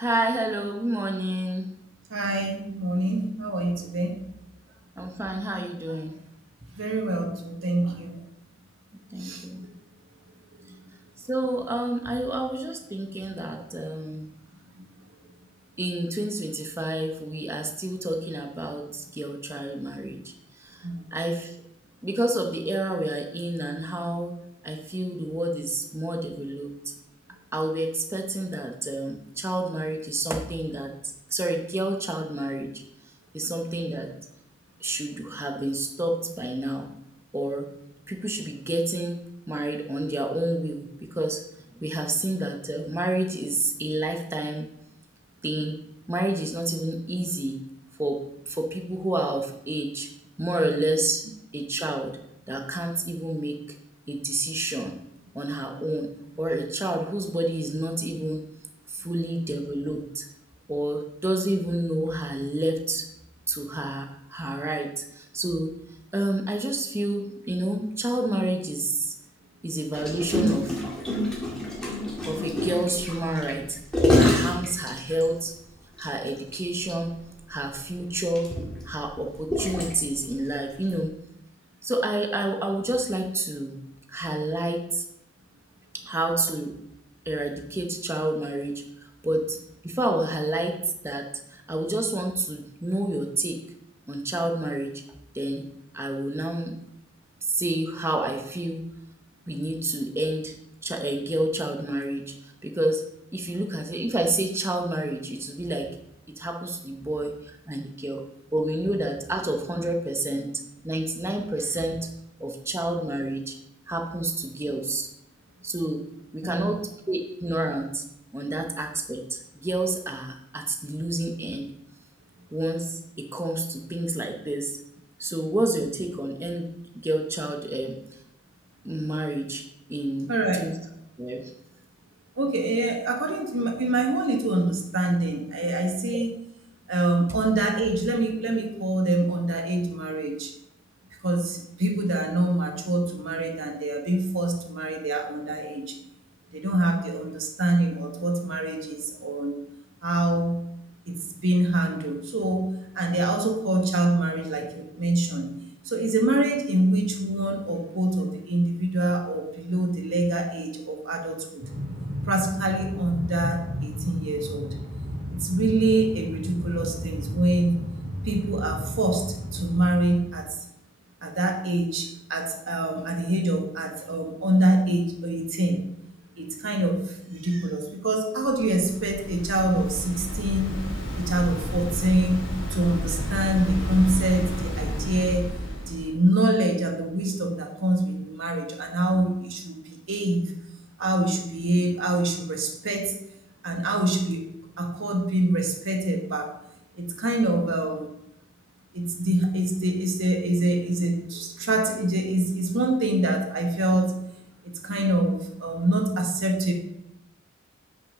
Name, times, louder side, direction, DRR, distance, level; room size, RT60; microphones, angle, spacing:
voice 1, 0.0-1.7 5.0-6.2 9.1-9.7 11.2-14.3 15.8-21.5 22.0-26.8 27.5-30.9 31.3-32.8 33.3-34.1 34.8-36.9 37.3-37.7 38.1-41.4 41.7-44.7 45.4-45.7 46.1-47.6 48.0-50.1 50.4-51.2 51.5-52.2 52.5-53.6 54.1-55.0 55.3-56.1 56.4-58.5 58.9-60.2 60.7-63.1 63.5-65.7 66.1-69.1 69.6-70.8 72.3-73.8 74.2-75.5 76.0-77.2 77.5-78.6 78.8-81.1 81.8-83.8 84.1-85.1 85.9-86.8 87.3-88.8 89.2-89.6 89.8-93.6 94.1-95.0 95.3-95.7 95.9-96.8 97.4-98.9 99.5-100.5 100.8-103.0 103.3-106.0 106.4-108.2 108.5-112.1 112.4-113.6 113.9-115.1 115.6-116.1 116.3-118.0 118.3-121.7 122.5-124.8 125.2-128.0 128.8-130.7 131.2-131.5, right 1 dB, 15° right, 3 dB, 0.8 m, -29 dB
voice 2, 2.1-4.1 6.8-8.2 9.2-9.7 10.5-10.7 14.8-14.9 20.8-21.0 116.4-116.7 130.3-130.7 132.4-136.3 136.9-140.5 141.2-146.0 146.5-149.6 150.0-150.6 151.1-152.6 152.9-155.5 155.8-161.7 162.2-164.8 165.3-167.8 168.2-170.5 171.2-175.8 176.4-180.8 181.1-185.5 185.8-190.4 191.0-193.1 193.6-194.5 194.8-196.5 196.9-198.2 198.9-204.2 204.6-206.7, right 1 dB, 90° right, 3 dB, 1.5 m, -25 dB
Gurgling, 69.9-75.5 76.0-76.1 76.4-76.6 76.9-77.0 77.8-80.2 80.9-81.0, left 1 dB, 5° left, 1.9 m, -26 dB
Train, 161.6-170.5, equal, 50° right, 2.2 m, -33 dB
Waves surf, 178.5-186.1, equal, 80° left, 2.4 m, -31 dB
10.5 x 6.1 x 3.6 m, 0.79 s
head